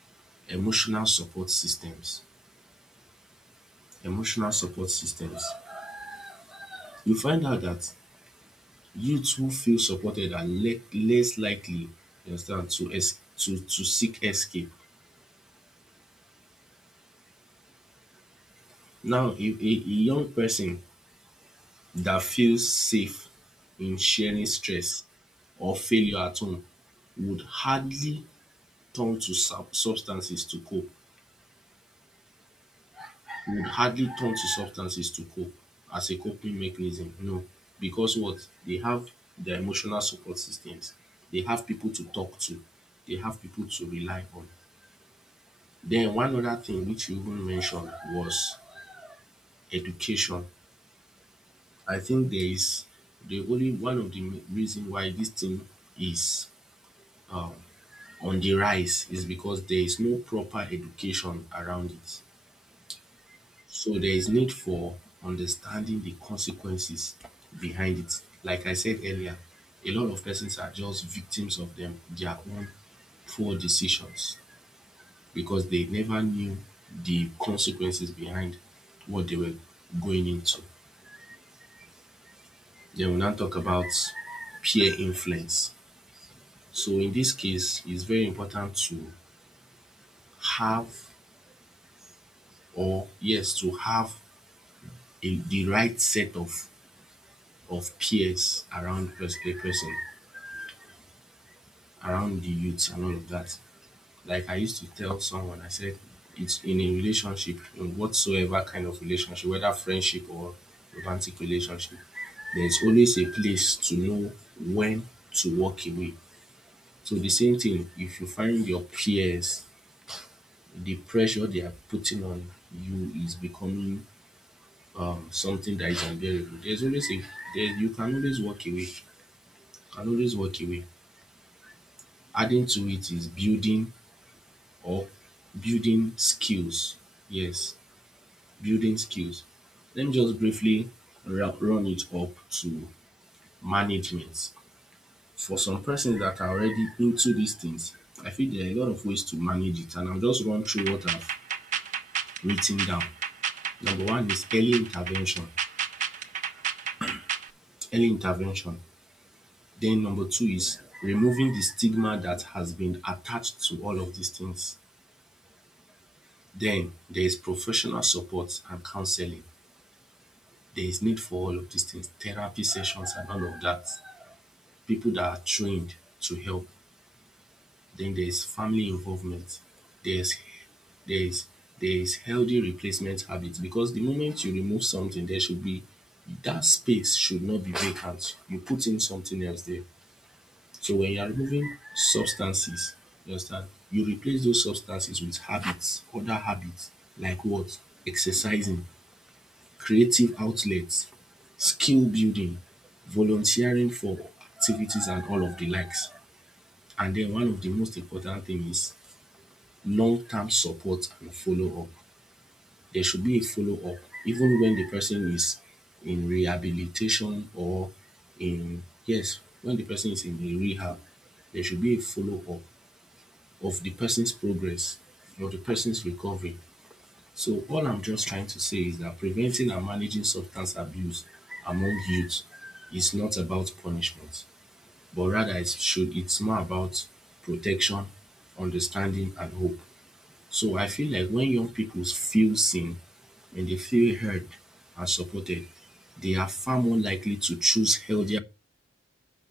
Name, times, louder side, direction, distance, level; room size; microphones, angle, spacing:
voice 1, 0.5-2.2 4.0-7.9 8.9-11.9 12.2-14.7 19.0-20.8 21.9-23.3 23.8-25.0 25.6-26.6 27.2-28.2 28.9-30.9 32.9-35.5 35.9-37.4 37.8-39.1 39.4-40.9 41.3-42.6 43.1-44.5 45.8-49.2 49.7-50.5 51.9-52.8 53.2-55.6 56.0-56.5 57.3-57.6 57.9-62.2 62.9-63.0 63.3-63.4 63.7-74.6 74.9-78.6 79.0-79.6 79.9-80.7 81.0-81.4 81.7-81.9 82.2-85.7 86.1-89.2 90.3-91.2 91.5-91.6 92.7-94.2 94.8-96.7 97.0-97.1 97.6-101.0 102.0-103.6 104.2-116.4 117.0-119.7 120.1-120.4 120.7-124.0 124.9-129.0 129.9-130.8 131.6-131.8 132.3-133.9 134.8-137.0 137.3-137.8 138.6-139.4 139.9-140.9 141.2-142.9 143.6-144.5 145.4-151.3 152.4-153.1 153.8-155.5 156.5-156.6 157.0-157.3 157.8-158.8 159.8-164.7 166.5-169.4 170.7-174.4 174.9-176.6 177.9-179.6 180.0-180.7 181.1-181.5 181.8-185.8 186.3-189.8 190.7-193.0 193.3-196.9 197.2-198.8 199.8-201.1 201.6-202.6 203.0-206.2 207.0-209.1 209.8-211.9 212.9-215.7 216.0-217.9 218.4-221.0 221.5-222.6 223.6-226.6 227.4-234.5 234.8-237.1 237.4-239.9 240.2-243.0 243.5-244.6 244.9-248.4, right 1 dB, ahead, 1.0 m, -29 dB
sound 1, 150.6-157.5, right 7 dB, 40° right, 1.1 m, -31 dB
7.3 x 5.6 x 6.1 m
head